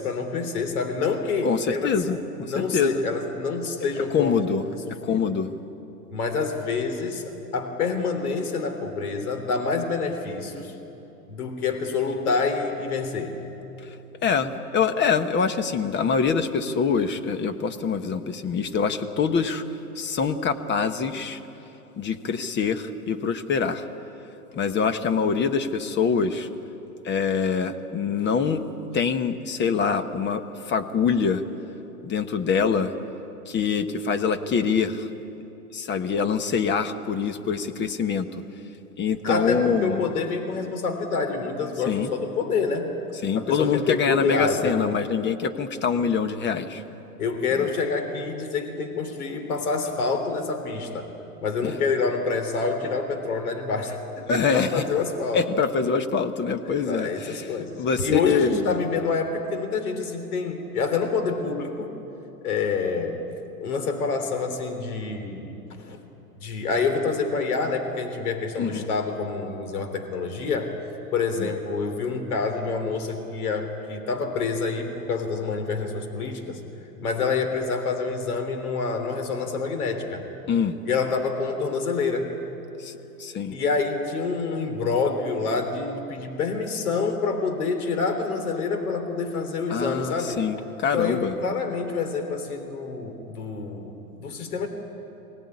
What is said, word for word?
para não crescer, sabe? Não que com certeza, com não certeza. Se, elas não estejam é cômodo, é cômodo. Mas às vezes a permanência na pobreza dá mais benefícios do que a pessoa lutar e, e vencer. É eu, é, eu acho que assim, a maioria das pessoas, eu posso ter uma visão pessimista, eu acho que todos são capazes de crescer e prosperar. Mas eu acho que a maioria das pessoas é, não tem, sei lá, uma fagulha dentro dela que, que faz ela querer, sabe, ela anseiar por isso, por esse crescimento. Então, até porque o poder vem com responsabilidade, muitas gostam sim, só do poder, né? Sim, todo mundo quer ganhar na Mega Sena, mas ninguém quer conquistar um milhão de reais. Eu quero chegar aqui e dizer que tem que construir e passar asfalto nessa pista, mas eu não quero ir lá no pré-sal e tirar o petróleo lá de baixo é, para fazer o asfalto. É, para fazer o asfalto, né? Pois é. é essas coisas. Você... E hoje a gente está vivendo uma época que tem muita gente assim que tem, até no poder público, é, uma separação assim de... De, aí eu vou trazer para I A, né, porque a gente vê a questão do Estado como usar uma tecnologia. Por exemplo, eu vi um caso de uma moça que estava presa aí por causa das manifestações políticas, mas ela ia precisar fazer um exame numa, numa ressonância magnética. Hum. E ela estava com tornozeleira. Sim. E aí tinha um imbróglio lá de pedir permissão para poder tirar a tornozeleira para ela poder fazer o exame, ah, sabe? Sim, caramba. Então, claramente um exemplo assim do, do, do sistema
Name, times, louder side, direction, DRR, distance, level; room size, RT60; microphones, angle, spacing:
voice 1, 0.0-1.9 2.4-4.4 4.7-5.3 6.1-10.7 11.3-13.4 39.2-42.9 43.3-44.9 47.2-51.1 51.4-55.4 56.6-61.9 62.4-63.2 63.6-66.0 66.4-70.7 71.1-76.6 77.0-80.2 80.9-82.3 83.5-90.4 90.9-94.7, left 4 dB, 70° left, 5 dB, 3.4 m, -27 dB
voice 2, 1.4-3.0 4.1-4.6 5.0-5.5 14.2-19.6 19.9-21.4 22.0-23.9 24.5-26.5 27.0-28.7 28.9-31.4 32.0-32.9 33.5-35.1 35.7-38.4 39.0-40.1 41.9-42.1 43.2-46.8 47.6-47.7 51.6-51.8 54.3-54.7 55.3-57.5 57.8-58.8 68.6-68.9 71.4-71.5 80.5-80.8 82.8-82.9 83.2-83.6 89.7-91.3, left 6 dB, 25° left, 9 dB, 1.3 m, -25 dB
23.5 x 18.0 x 9.8 m, 3.0 s
hypercardioid pair, 110°, 46 cm